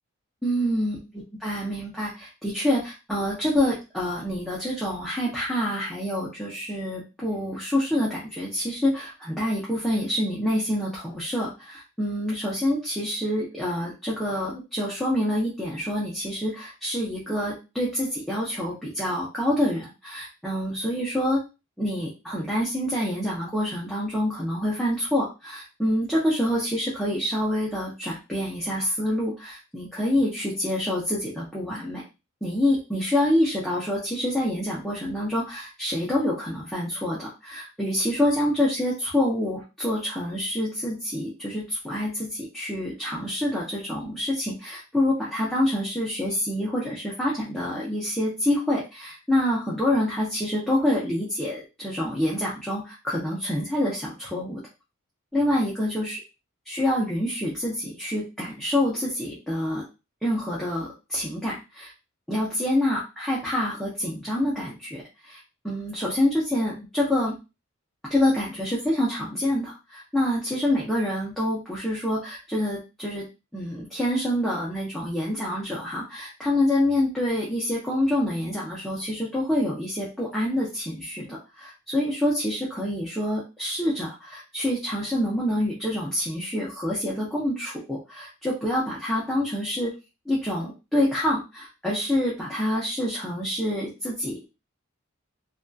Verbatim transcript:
嗯，明白明白。的确，呃，这个呃，你的这种害怕，还有就是不舒适的感觉，其实很大一部分也是你内心的投射。嗯，首先其实，呃，这个就说明了一点，说你其实是一个对自己要求比较高的人。嗯，所以说你很担心在演讲的过程当中可能会犯错。嗯，这个时候其实可以稍微地转变一下思路，你可以去接受自己的不完美。你意你需要意识到说，其实在演讲过程当中，谁都有可能犯错的。与其说将这些错误做成是自己就是阻碍自己去尝试的这种事情，不如把它当成是学习或者是发展的一些机会。那很多人他其实都会理解这种演讲中可能存在的小错误的。另外一个就是需要允许自己去感受自己的任何的情感，要接纳害怕和紧张的感觉。嗯，首先这件这个这个感觉是非常常见的。那其实每个人都不是说这个就是，嗯，天生的那种演讲者哈，他们在面对一些公众的演讲的时候，其实都会有一些不安的情绪的。所以说其实可以说试着去尝试能不能与这种情绪和谐地共处，就不要把它当成是一种对抗，而是把它视成是自己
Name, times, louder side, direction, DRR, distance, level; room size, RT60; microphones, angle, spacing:
voice 1, 0.4-21.4 21.8-32.0 32.4-54.6 55.3-56.2 56.7-59.8 60.2-61.9 62.3-67.3 68.1-89.9 90.3-94.5, left 1 dB, ahead, -7 dB, 0.6 m, -27 dB
2.7 x 2.4 x 2.2 m, 0.28 s
head